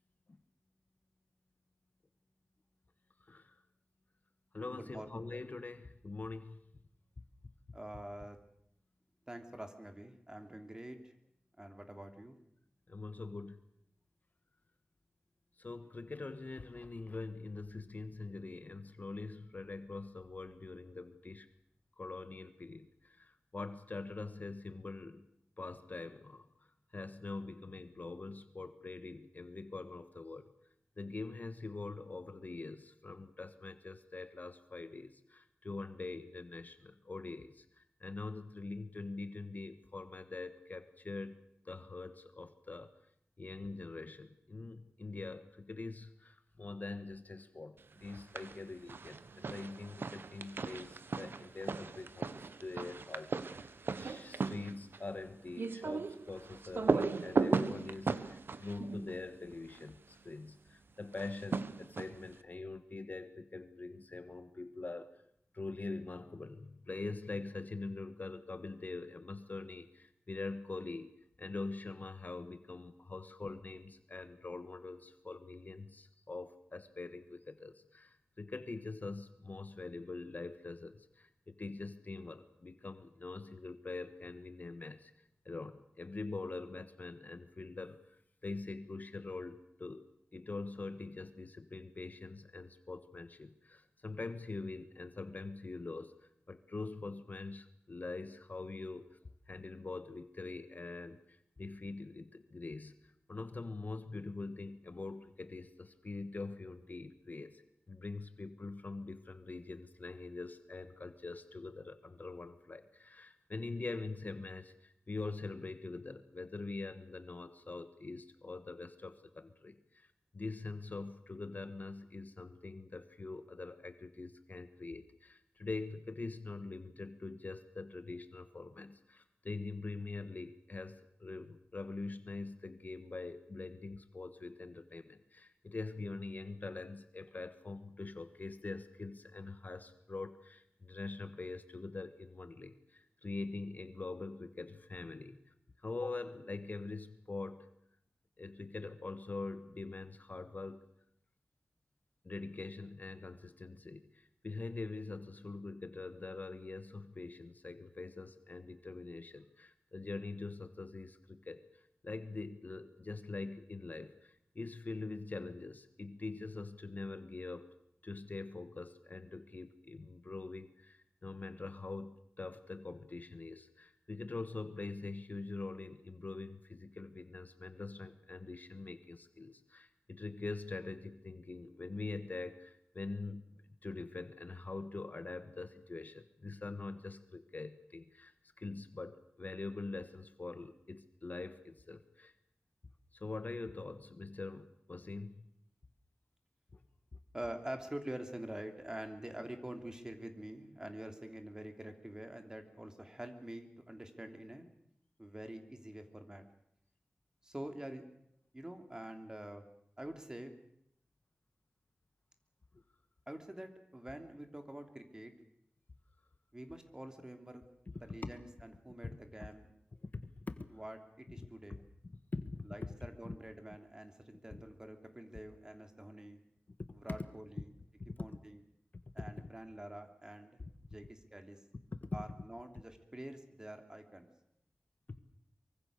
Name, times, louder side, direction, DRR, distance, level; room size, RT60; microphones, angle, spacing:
voice 1, 3.2-3.6 4.5-6.7 12.9-13.6 15.6-21.5 22.0-25.3 25.6-26.5 26.9-30.5 31.0-41.4 41.6-42.9 43.4-65.2 65.5-71.1 71.4-85.1 85.4-90.1 90.3-99.2 99.5-107.6 107.9-120.1 120.3-145.4 145.8-147.7 148.4-150.9 152.2-167.7 168.0-183.4 183.8-192.3 193.1-195.5 218.2-218.3 220.0-220.7 221.4-221.8 222.3-222.7 223.2-223.3 224.5-224.6 226.8-226.9 228.1-228.3 228.9-229.0 230.6-230.7 231.9-232.2, left 3 dB, 50° left, 10 dB, 1.4 m, -44 dB
voice 2, 4.7-5.1 7.7-8.4 9.3-11.1 11.6-12.4 197.3-204.7 205.2-206.4 207.4-208.0 208.5-209.7 210.0-210.5 213.3-215.3 216.5-217.6 218.0-219.7 220.7-221.8 222.6-226.4 226.9-227.7 228.2-228.6 229.1-230.6 230.9-231.6 232.1-234.3, right 1 dB, 20° right, 6 dB, 3.1 m, -46 dB
sound 1, 48.0-48.6 48.9-59.9 61.1-62.3, right 4 dB, 75° right, 1.1 m, -37 dB
24.0 x 23.5 x 6.7 m, 0.72 s
wide cardioid pair, 85°, 4 cm